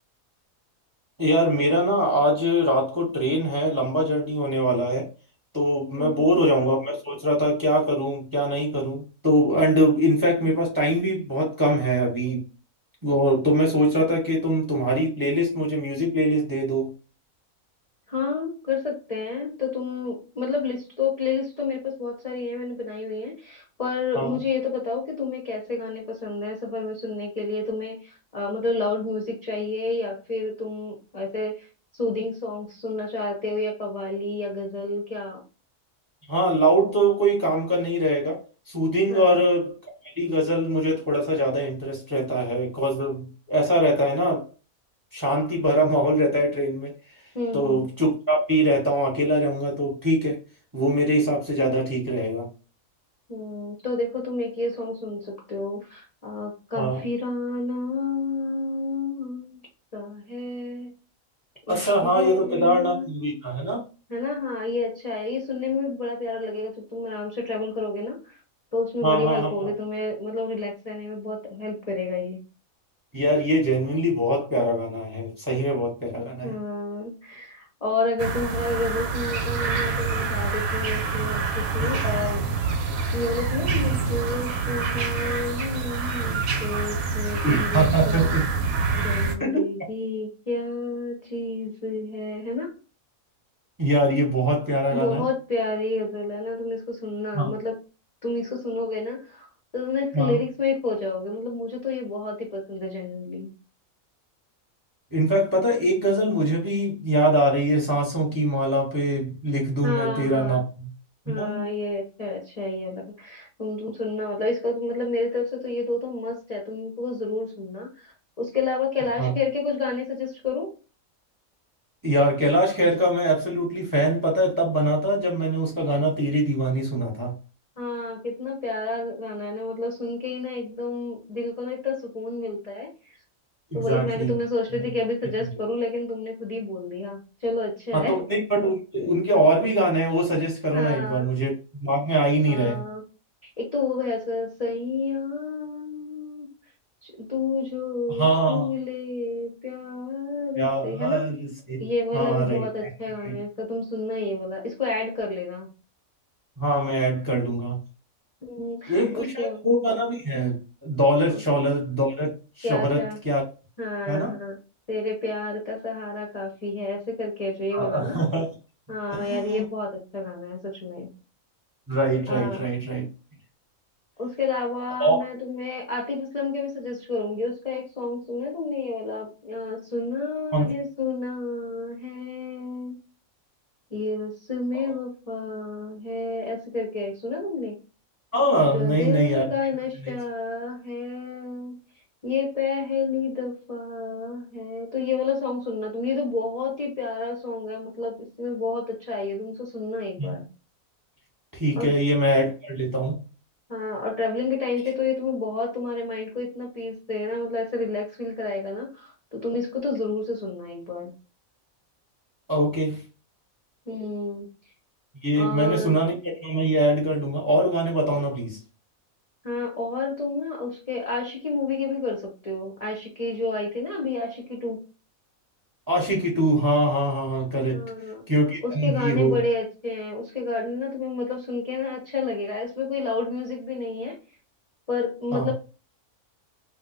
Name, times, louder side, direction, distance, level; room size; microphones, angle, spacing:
voice 1, 1.2-5.1 5.5-12.4 13.0-16.9 24.1-24.3 36.3-38.4 38.7-39.8 40.2-44.4 45.1-46.9 47.5-50.4 50.7-52.5 56.8-57.0 61.7-63.8 69.0-69.7 73.1-76.5 81.8-81.9 87.4-88.5 89.4-89.6 93.8-95.2 97.3-97.5 100.1-100.4 105.1-110.9 111.3-111.6 119.2-119.3 122.0-127.3 133.7-134.3 134.8-134.9 137.9-142.8 148.2-148.7 150.6-151.8 152.1-152.9 153.2-153.4 156.6-157.8 158.9-162.3 162.6-163.4 164.1-164.3 167.7-168.5 169.1-169.6 171.9-173.0 175.0-175.2 180.5-180.7 188.3-189.5 190.0-190.1 200.2-200.4 201.5-203.2 212.5-213.0 215.2-218.6 225.9-227.8 228.3-229.4 235.3-235.5, right 1 dB, 20° right, 0.7 m, -23 dB
voice 2, 6.0-6.4 18.1-31.7 31.9-35.4 39.1-39.4 47.3-47.9 53.3-59.7 59.9-60.9 61.7-63.1 64.1-68.4 68.7-72.4 76.4-82.4 83.1-88.3 89.0-92.7 94.9-97.7 98.2-99.5 99.7-103.5 109.8-110.6 111.3-120.7 127.8-133.2 133.7-138.2 140.7-141.3 142.5-143.0 143.4-146.5 147.0-151.2 151.8-155.7 158.4-159.6 161.3-161.4 162.6-163.2 163.8-164.6 164.9-168.2 168.9-171.1 172.3-172.7 174.2-183.0 183.9-187.8 188.7-191.8 192.2-200.4 201.8-201.9 203.7-211.1 213.9-214.5 215.4-216.0 219.4-224.8 227.7-228.2 228.6-234.2 234.9-235.5, left 3 dB, 40° left, 0.5 m, -30 dB
sound 1, 78.2-89.4, right 4 dB, 80° right, 1.0 m, -26 dB
2.5 x 2.2 x 3.9 m
omnidirectional pair, 1.5 m